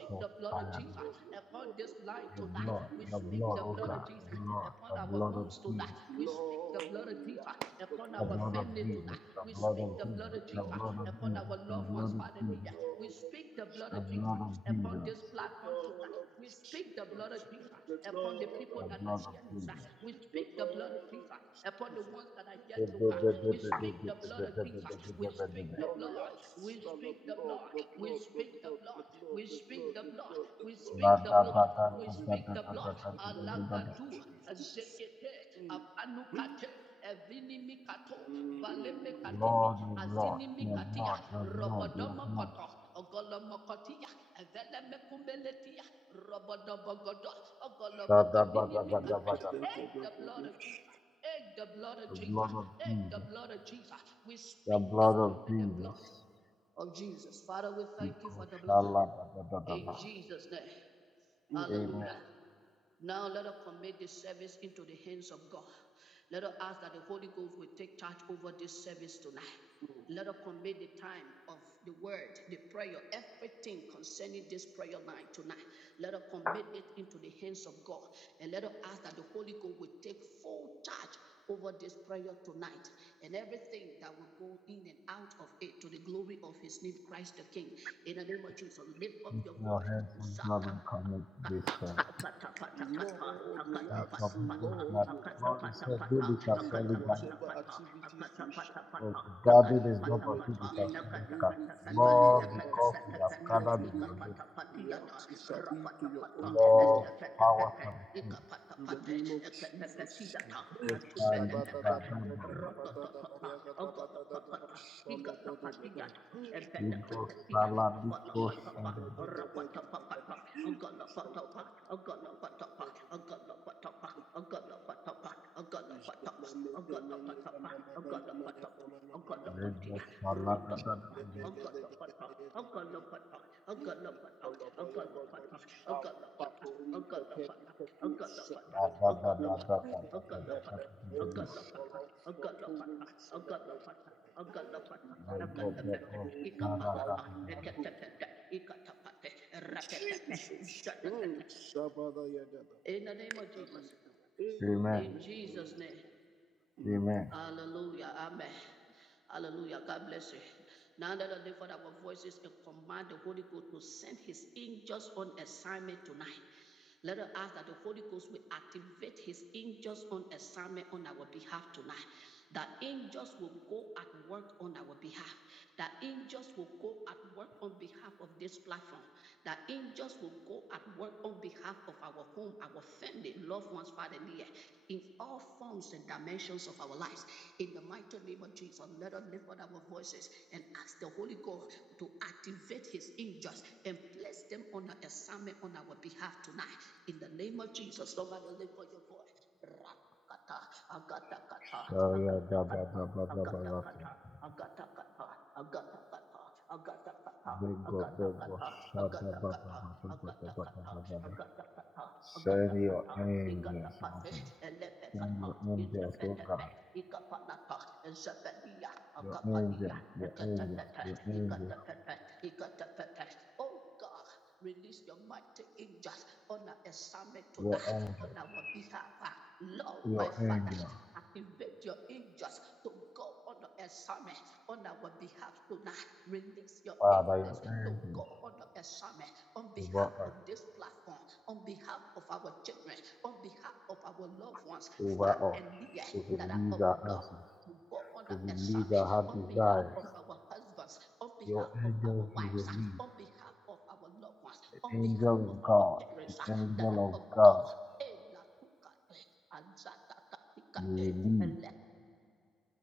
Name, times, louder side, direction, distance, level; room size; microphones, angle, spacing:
voice 1, 0.0-6.4 6.7-7.6 8.0-14.3 14.6-15.7 16.4-18.5 18.7-23.2 23.5-26.3 26.6-29.0 29.3-30.4 30.6-31.6 31.9-38.3 38.6-39.7 40.0-49.1 49.6-51.0 51.2-56.0 56.8-58.9 59.7-60.9 61.5-62.3 63.0-69.6 70.1-90.7 91.4-91.8 92.2-93.8 94.1-94.2 94.5-99.7 100.0-100.1 100.4-103.9 104.2-104.3 104.6-105.9 106.4-111.0 111.3-111.6 111.8-112.1 112.4-113.1 113.4-114.1 114.3-114.8 115.1-115.3 115.6-116.1 116.5-117.0 117.5-117.7 118.1-126.2 126.4-127.0 127.4-128.3 129.1-134.1 134.4-134.5 134.8-136.3 136.9-137.4 138.0-138.4 139.1-139.5 140.1-140.6 141.2-141.6 142.3-142.7 143.0-143.9 144.3-145.0 145.4-146.0 146.4-150.9 152.8-153.9 154.9-156.0 157.3-199.3 199.6-200.0 200.3-203.0 203.3-204.2 204.4-230.8 231.1-237.5 237.8-247.3 247.7-249.8 250.1-255.3 255.6-255.8 256.1-257.7 258.0-258.5 258.8-260.2 260.7-261.1 261.4-261.7, right 6 dB, 55° right, 1.3 m, -48 dB
voice 2, 0.6-3.9 4.3-4.7 5.8-8.6 8.9-9.0 9.4-10.1 10.5-11.4 12.0-12.1 12.5-13.3 15.0-15.1 15.4-16.8 17.1-17.2 17.6-18.9 19.4-19.8 20.3-21.3 21.5-21.6 22.5-23.8 25.7-30.5 30.8-31.5 31.9-32.3 33.3-33.6 34.1-34.2 35.6-35.9 36.3-36.6 38.3-39.4 48.9-49.2 49.5-50.8 61.5-62.1 69.8-70.1 91.6-91.8 92.8-95.3 95.8-96.0 96.5-98.7 99.5-100.4 100.7-102.8 103.1-104.2 104.7-107.0 108.8-112.4 112.6-118.1 118.4-118.5 119.0-119.7 120.5-120.8 121.1-121.3 122.8-122.9 125.9-126.0 126.4-129.5 130.0-130.4 131.2-131.9 132.4-132.5 133.7-133.9 134.4-136.1 136.4-137.5 137.8-138.5 138.8-139.0 139.4-140.1 140.5-142.1 142.4-143.8 144.2-147.9 149.7-152.8 153.6-155.8 156.8-157.3, right 11 dB, 80° right, 0.4 m, -45 dB
voice 3, 3.1-4.0 4.4-5.8 8.2-9.0 9.6-9.9 10.8-11.0 11.2-11.4 11.7-12.1 12.4-12.6 14.1-15.1 19.0-19.2 19.5-19.7 22.8-23.9 30.9-31.9 32.3-32.4 33.5-33.8 39.4-42.1 42.3-42.5 48.1-49.4 52.3-53.0 54.7-55.9 58.7-59.8 61.7-62.1 76.5-76.6 89.6-91.2 91.5-91.6 94.9-95.1 95.4-95.6 95.9-97.2 99.0-99.1 99.5-100.3 100.8-100.9 101.4-101.5 101.9-102.4 102.8-102.9 103.2-103.8 106.5-107.0 107.4-107.7 111.2-111.5 111.8-112.2 116.8-116.9 117.5-118.5 118.8-118.9 129.9-130.0 130.2-130.9 138.7-139.8 145.3-146.2 146.6-147.2 154.6-155.0 156.8-157.3 201.9-203.8 207.6-208.3 208.9-209.5 210.0-210.1 210.9-211.2 212.5-213.8 215.1-216.6 219.3-219.9 220.2-220.8 221.1-221.6 227.6-228.1 228.6-228.7 230.1-230.6 237.0-237.9 239.9-240.1 245.0-245.6 246.1-247.2 248.4-249.9 251.5-252.9 254.9-256.0 256.5-257.6 260.8-261.7, left 2 dB, 20° left, 0.5 m, -31 dB
28.0 x 12.0 x 8.2 m
cardioid pair, 90°, 0 cm